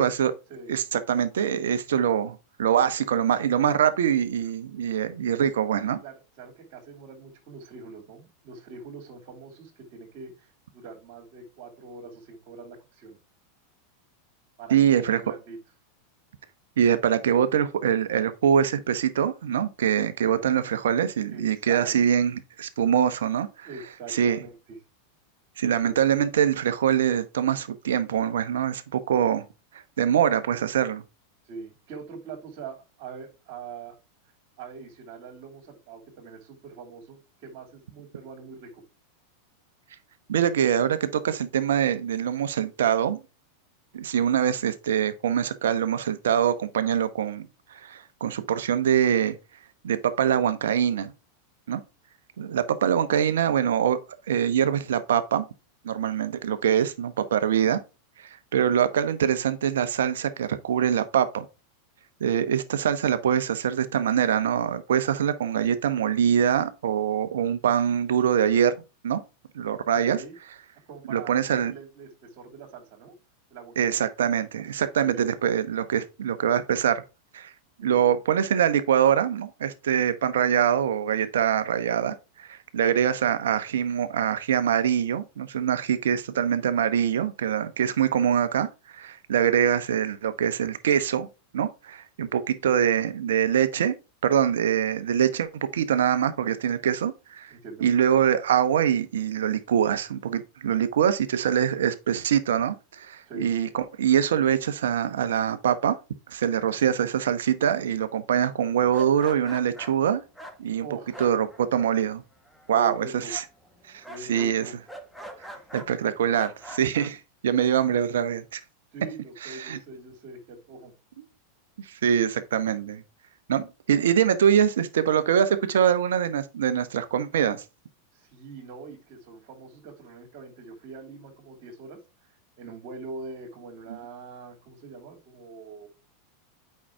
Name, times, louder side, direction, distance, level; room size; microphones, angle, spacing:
voice 1, 0.0-0.3 0.7-6.0 14.7-15.2 16.8-23.7 24.1-24.4 25.6-29.4 30.0-31.0 40.3-43.2 43.9-49.4 49.8-51.1 51.7-51.8 52.4-54.0 54.3-55.4 55.8-57.8 58.5-61.5 62.2-68.8 69.0-69.2 69.5-70.2 71.1-71.7 73.8-77.0 77.3-77.5 77.8-91.3 91.5-93.9 94.2-97.5 97.8-106.0 106.3-110.2 110.6-110.9 111.2-112.2 112.7-113.4 113.9-114.0 114.3-114.6 115.7-118.6 119.4-119.8 121.9-123.0 123.5-127.6 133.9-134.0, right 9 dB, 70° right, 1.0 m, -24 dB
voice 2, 6.0-13.2 14.6-15.6 20.2-20.5 21.3-22.0 23.6-24.8 25.8-25.9 31.4-33.9 34.6-38.8 69.9-70.3 70.9-73.1 73.5-74.1 74.5-75.3 77.8-78.0 97.5-97.9 103.2-103.5 110.8-111.2 112.7-113.4 114.1-114.7 115.5-116.1 118.9-120.9 128.1-135.9, right 4 dB, 50° right, 2.8 m, -43 dB
scarier Denver dogs, 108.8-112.1 112.4-112.9 113.3-115.9 116.3-117.1, right 1 dB, 5° left, 1.6 m, -44 dB
8.6 x 5.7 x 3.5 m
hypercardioid pair, 95°, 0 cm